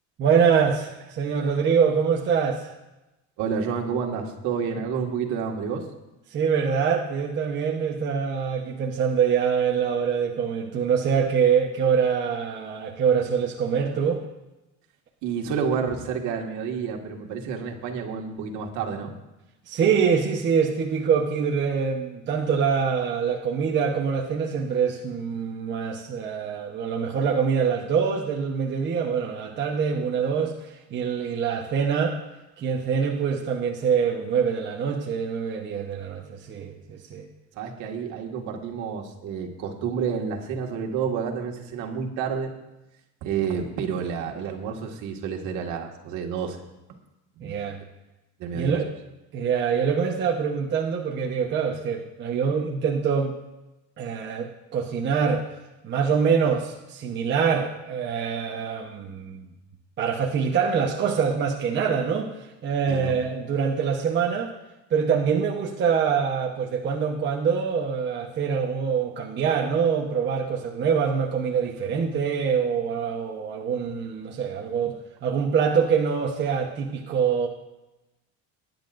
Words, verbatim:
Buenas, señor Rodrigo, ¿cómo estás? Hola Joan, ¿cómo andas? ¿Todo bien? Acá con un poquito de hambre, ¿y vos? Sí, ¿verdad? Yo también estaba aquí pensando ya en la hora de comer. Tú no sé a qué, qué hora, a qué hora sueles comer tú. Y suelo comer cerca del mediodía, pero me parece que allá en España comen un poquito más tarde, ¿no? Sí, sí, sí, es típico aquí, de- tanto la, la comida como la cena siempre es mm, más, eh, a lo mejor la comida a las dos del mediodía, bueno, a la tarde, una, dos, y, el- y la cena, quien cene, pues también se nueve de la noche, nueve, diez de la noche, sí, sí, sí. Sabes que ahí, ahí compartimos eh, costumbre en la cena, sobre todo, porque acá también se cena muy tarde, eh, pero la- el almuerzo sí suele ser a las, no sé, doce Ya. del Yo lo, mediodía. ya, yo lo que me estaba preguntando, porque digo, claro, es que yo intento eh, cocinar más o menos similar eh, para facilitarme las cosas más que nada, ¿no? Entiendo. Eh, durante la semana, pero también me gusta, pues de cuando en cuando, eh, hacer algo, cambiar, ¿no? Probar cosas nuevas, una comida diferente o, o algún, no sé, algo, algún plato que no sea típico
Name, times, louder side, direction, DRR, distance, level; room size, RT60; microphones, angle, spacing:
voice 1, 0.2-2.7 6.3-14.3 19.7-32.2 32.6-37.3 47.4-47.8 48.5-48.9 49.3-53.3 54.0-55.5 55.8-59.4 60.0-64.5 64.9-77.5, right 6 dB, 35° right, -1 dB, 1.1 m, -24 dB
voice 2, 3.4-5.9 15.2-19.1 37.5-42.5 43.2-47.0 47.4-47.6 48.4-48.8 62.9-63.2, right 6 dB, 60° right, 2 dB, 2.1 m, -29 dB
23.0 x 10.5 x 2.6 m, 1.0 s
cardioid pair, 160°, 33 cm